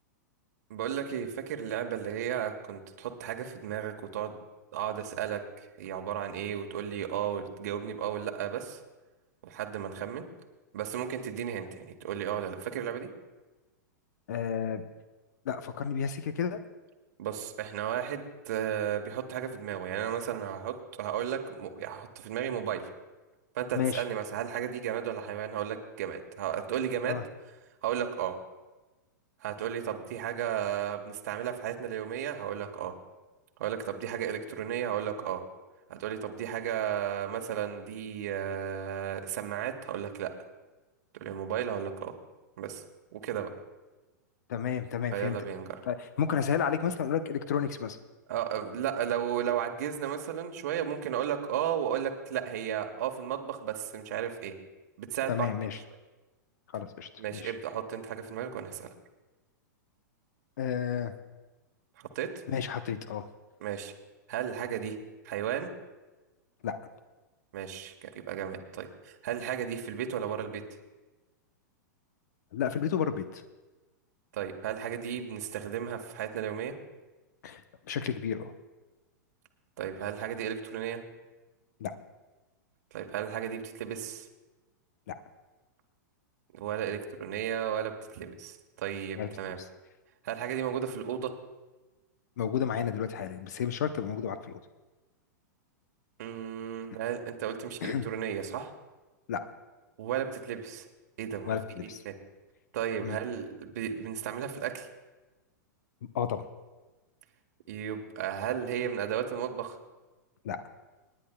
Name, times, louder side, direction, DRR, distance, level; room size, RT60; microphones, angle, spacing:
voice 1, 0.7-4.4 4.7-5.4 5.8-8.8 9.4-10.2 10.7-13.1 17.2-22.9 23.5-27.2 27.8-28.4 29.4-32.9 33.6-35.4 35.9-40.3 41.1-42.1 42.6-42.8 43.1-43.5 45.1-45.7 48.3-54.5 55.0-55.5 57.2-58.9 62.0-62.3 63.6-63.9 64.3-65.0 65.2-65.7 67.5-70.6 74.3-76.7 79.8-81.0 82.9-84.3 86.5-89.6 90.2-91.3 96.2-98.7 100.0-100.8 101.2-101.6 101.8-102.1 102.7-104.9 107.7-109.8, right 9 dB, 60° right, 4 dB, 1.2 m, -34 dB
voice 2, 14.3-14.8 15.5-16.6 23.7-24.0 27.1-27.2 44.5-45.4 45.9-48.0 55.3-55.8 56.7-57.5 60.6-61.1 62.5-63.2 66.6-66.8 72.5-73.4 77.4-77.6 77.9-78.5 81.8-81.9 85.1-85.2 89.2-89.3 92.4-94.6 97.8-98.1 99.3-99.4 101.5-102.0 103.0-103.2 106.1-106.5 110.4-110.6, left 8 dB, 65° left, 11 dB, 0.7 m, -31 dB
27.5 x 9.9 x 2.2 m, 1.2 s
hypercardioid pair, 105°, 10 cm